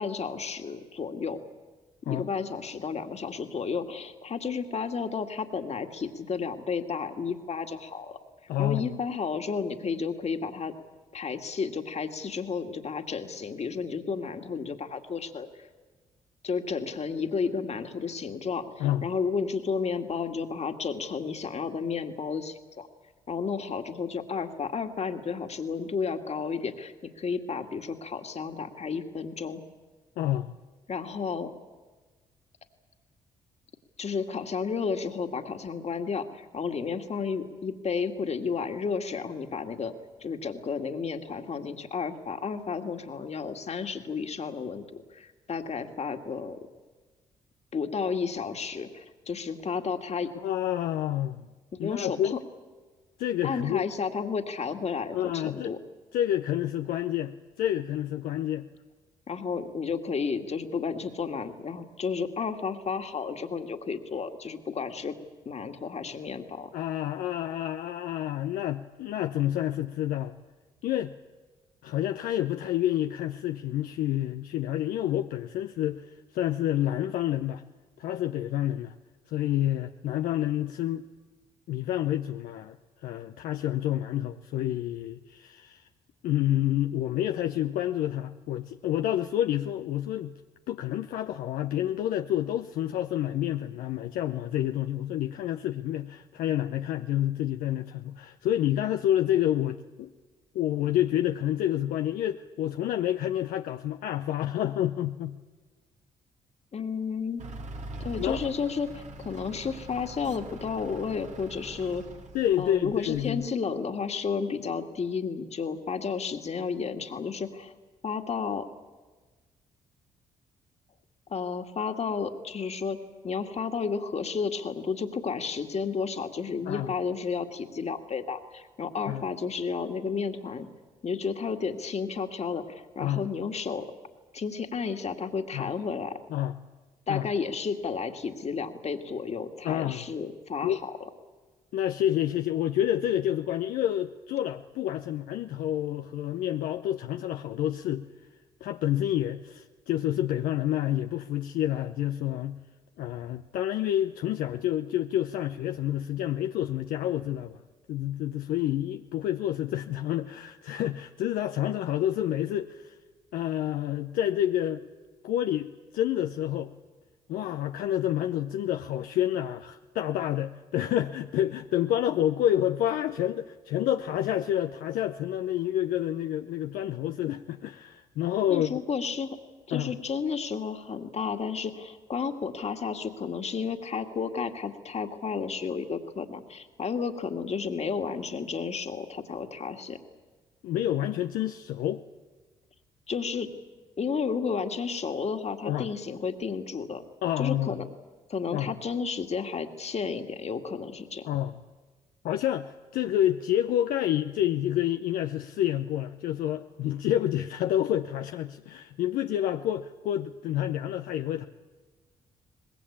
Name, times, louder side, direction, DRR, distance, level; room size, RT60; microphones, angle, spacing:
voice 1, 0.0-1.4 2.0-8.2 8.6-10.7 11.1-15.5 16.4-22.9 23.3-29.6 30.9-31.5 34.0-39.9 40.2-46.6 47.7-50.3 51.7-52.4 53.4-55.8 59.3-65.1 65.5-66.7 106.7-107.4 108.0-112.0 112.6-117.7 118.0-118.7 121.3-123.0 123.2-130.7 131.0-133.9 134.3-136.2 137.1-140.9 178.5-179.4 179.7-190.0 193.1-193.5 194.0-197.0 197.4-197.8 198.3-201.3, left 5 dB, 45° left, 6 dB, 2.1 m, -32 dB
voice 2, 8.5-9.0 18.8-19.0 30.2-30.6 50.3-51.4 51.8-52.4 53.2-53.9 55.1-55.7 56.1-58.7 66.7-70.4 70.8-71.1 71.8-77.6 78.0-78.9 79.3-81.0 81.7-82.8 83.0-85.9 86.2-90.3 90.7-100.1 100.5-105.4 108.2-108.4 112.3-113.5 126.7-126.9 129.1-129.2 133.0-133.3 135.5-135.7 136.3-136.6 137.1-137.3 139.6-140.1 140.6-140.8 141.7-148.1 148.6-152.6 153.0-157.6 157.9-162.9 163.3-164.8 165.2-166.7 167.3-178.8 179.7-179.9 190.6-192.0 195.6-195.9 197.2-197.9 198.5-198.7 201.3-201.6 202.2-211.5, left 12 dB, 75° left, 7 dB, 0.7 m, -28 dB
Truck / Idling, 107.4-113.5, right 2 dB, 55° right, 1.9 m, -43 dB
23.5 x 20.0 x 8.6 m, 1.3 s
hypercardioid pair, 55°, 15 cm